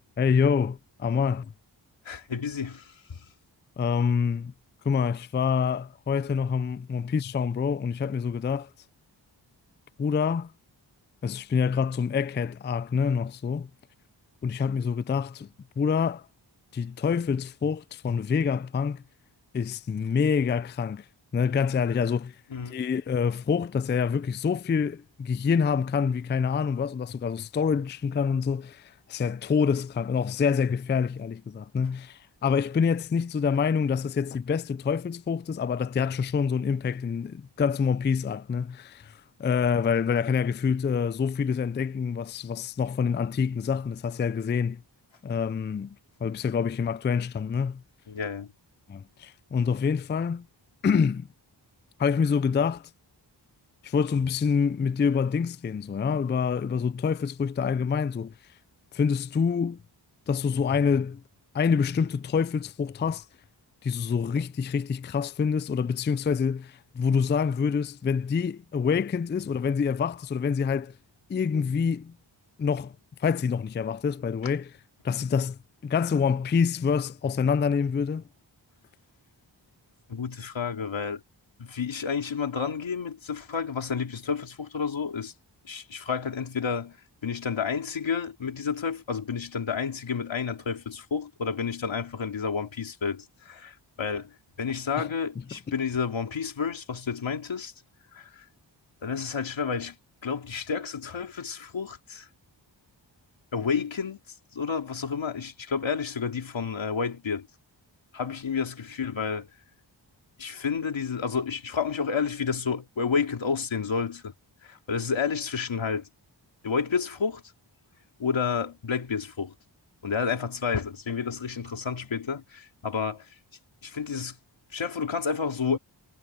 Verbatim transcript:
Hey, yo, Amal. Hey, busy. Ähm, guck mal, ich war heute noch am One Piece schauen, Bro, und ich habe mir so gedacht, Bruder, also ich bin ja gerade zum Egghead-Arc, ne, noch so, und ich habe mir so gedacht, Bruder, die Teufelsfrucht von Vegapunk ist mega krank, ne, ganz ehrlich, also Mhm. die äh, Frucht, dass er ja wirklich so viel Gehirn haben kann, wie keine Ahnung was, und das sogar so storagen kann und so, ist ja todeskrank und auch sehr, sehr gefährlich, ehrlich gesagt, ne. Aber ich bin jetzt nicht so der Meinung, dass das jetzt die beste Teufelsfrucht ist, aber das, die hat schon schon so einen Impact in ganzen One Piece Arc, ne? Äh, weil, weil er kann ja gefühlt äh, so vieles entdecken, was, was noch von den antiken Sachen ist, hast du ja gesehen. Ähm, weil du bist ja, glaube ich, im aktuellen Stand, ne? Ja, ja. Ja. Und auf jeden Fall habe ich mir so gedacht, ich wollte so ein bisschen mit dir über Dings reden, so, ja, über, über so Teufelsfrüchte allgemein, so. Findest du, dass du so eine, eine bestimmte Teufelsfrucht hast, die du so richtig, richtig krass findest oder beziehungsweise wo du sagen würdest, wenn die awakened ist oder wenn sie erwacht ist oder wenn sie halt irgendwie noch, falls sie noch nicht erwacht ist, by the way, dass sie das ganze One Piece-Verse auseinandernehmen würde? Eine gute Frage, weil wie ich eigentlich immer dran gehe mit dieser Frage, was dein Lieblingsteufelsfrucht oder so ist, ich, ich frage halt entweder, bin ich dann der Einzige mit dieser Teufel, also bin ich dann der Einzige mit einer Teufelsfrucht oder bin ich dann einfach in dieser One Piece-Welt? Weil, wenn ich sage, ich bin in dieser One Piece-Verse, was du jetzt meintest, dann ist es halt schwer, weil ich glaube, die stärkste Teufelsfrucht, Awakened oder was auch immer, ich, ich glaube ehrlich sogar die von äh, Whitebeard, habe ich irgendwie das Gefühl, weil ich finde diese, also ich, ich frage mich auch ehrlich, wie das so Awakened aussehen sollte. Weil es ist ehrlich zwischen halt Whitebeards Frucht oder Blackbeards Frucht. Und er hat einfach zwei, deswegen wird das richtig interessant später. Aber ich, ich finde dieses, stell dir vor, du kannst einfach so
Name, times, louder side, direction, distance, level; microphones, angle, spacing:
voice 1, 0.2-1.5 3.8-4.5 4.8-8.7 10.0-10.5 11.2-13.7 14.4-15.5 15.8-16.2 16.7-19.0 19.5-21.1 21.3-22.3 22.7-44.8 45.2-47.8 48.9-50.4 50.8-51.3 52.0-52.9 53.8-58.3 58.9-59.8 60.3-61.2 61.5-63.2 63.8-70.9 71.3-72.1 72.6-72.9 73.2-74.7 75.0-78.2 95.0-95.1, left 6 dB, 25° left, 0.3 m, -26 dB
voice 2, 2.0-3.3 22.5-22.8 48.1-48.5 80.1-81.2 81.6-85.3 85.6-87.0 87.2-97.7 98.1-98.4 99.0-100.0 100.2-102.3 103.5-104.2 104.5-107.5 108.1-109.5 110.4-114.3 114.6-116.1 116.6-117.4 118.2-119.5 120.0-123.3 123.8-124.4 124.7-125.8, left 6 dB, 90° left, 2.7 m, -30 dB
wide cardioid pair, 95°, 45 cm